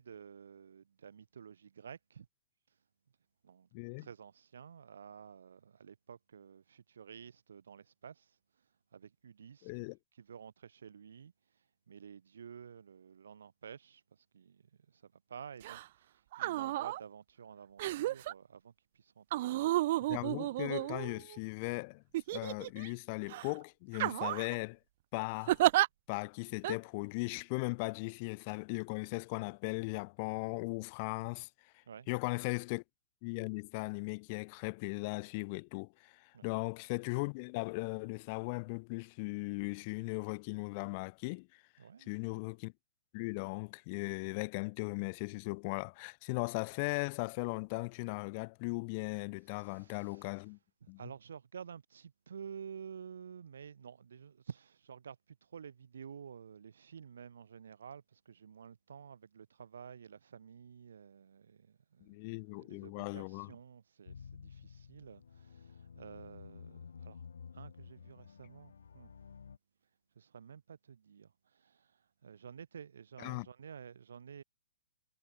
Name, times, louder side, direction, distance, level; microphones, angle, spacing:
voice 1, 0.0-2.3 3.4-3.7 4.0-8.4 8.9-9.9 10.2-11.3 11.9-14.6 14.9-19.8 31.9-32.1 36.3-36.5 41.8-42.1 49.5-50.4 50.8-67.2 67.5-69.1 70.1-74.4, right 7 dB, 65° right, 1.2 m, -51 dB
voice 2, 3.7-4.1 9.6-10.0 20.1-22.0 22.3-24.8 25.1-25.6 26.1-31.5 31.7-32.8 33.2-41.6 42.1-42.7 43.1-50.6 50.9-51.0 62.0-63.5 73.2-73.5, left 29 dB, 40° left, 0.4 m, -38 dB
sound 1, 15.6-15.8 16.3-17.0 17.8-18.3 19.3-21.4 22.1-22.9 23.3-23.5 23.9-24.5 25.5-25.9 26.6-26.8, right 15 dB, 45° right, 0.4 m, -32 dB
sound 2, 64.1-69.6, left 6 dB, 70° left, 1.3 m, -52 dB
figure-of-eight pair, 115°, 0 cm